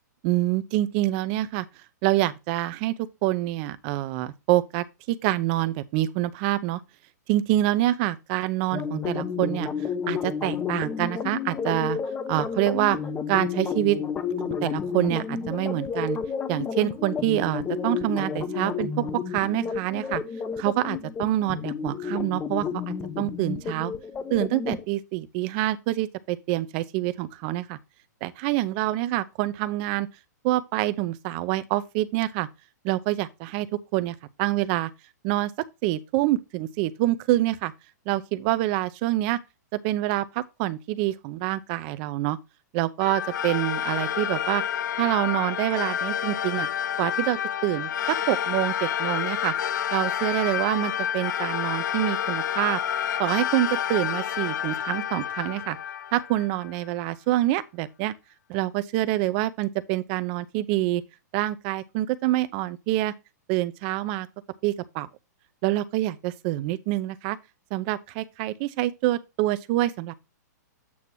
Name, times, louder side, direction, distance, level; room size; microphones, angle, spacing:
voice 1, 0.2-1.7 2.0-2.9 3.2-6.8 7.3-9.7 10.1-12.0 12.3-13.0 13.3-14.0 14.4-16.2 16.5-18.9 19.3-20.2 20.6-23.9 24.3-27.8 28.2-30.1 30.4-32.5 32.8-34.9 35.2-35.5 35.8-37.7 38.1-39.4 39.7-42.4 42.7-44.6 44.9-46.7 47.0-49.5 49.9-52.8 53.2-55.8 56.1-58.1 58.5-61.0 61.3-63.1 63.5-64.3 64.6-65.1 65.6-67.4 67.7-70.1, right 16 dB, 35° right, 0.6 m, -26 dB
sound 1, 8.7-24.8, left 6 dB, 15° left, 0.6 m, -31 dB
sound 2, 43.0-56.8, left 9 dB, 80° left, 0.4 m, -29 dB
8.5 x 2.9 x 6.1 m
hypercardioid pair, 155°, 10 cm